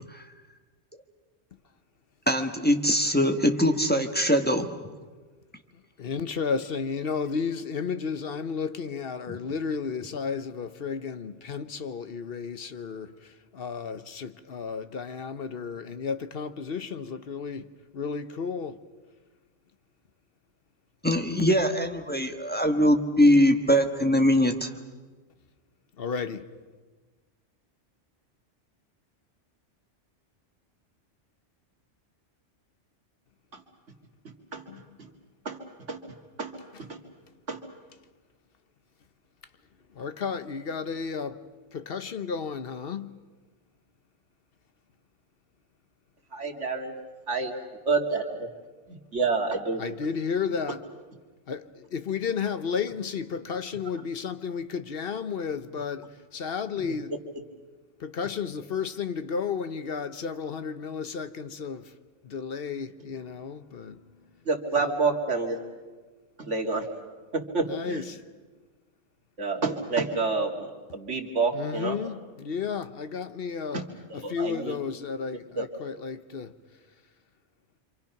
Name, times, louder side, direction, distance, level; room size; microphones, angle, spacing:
voice 1, 2.3-4.7 21.0-24.7, equal, 10° left, 1.3 m, -22 dB
voice 2, 6.0-18.8 26.0-26.5 34.7-34.8 36.7-36.8 39.9-41.5 41.7-43.2 49.8-50.8 51.5-57.1 58.0-61.9 62.2-64.0 64.8-64.9 67.7-68.2 71.5-73.9 74.1-76.6, left 6 dB, 55° left, 1.1 m, -33 dB
voice 3, 46.3-47.0 47.3-47.5 47.9-48.5 48.9-49.8 56.8-56.9 64.5-65.6 66.4-67.0 67.3-68.0 69.4-72.0 73.7-73.8 74.1-74.8 75.6-75.7, right 4 dB, 80° right, 2.6 m, -28 dB
27.0 x 26.5 x 5.9 m
omnidirectional pair, 1.2 m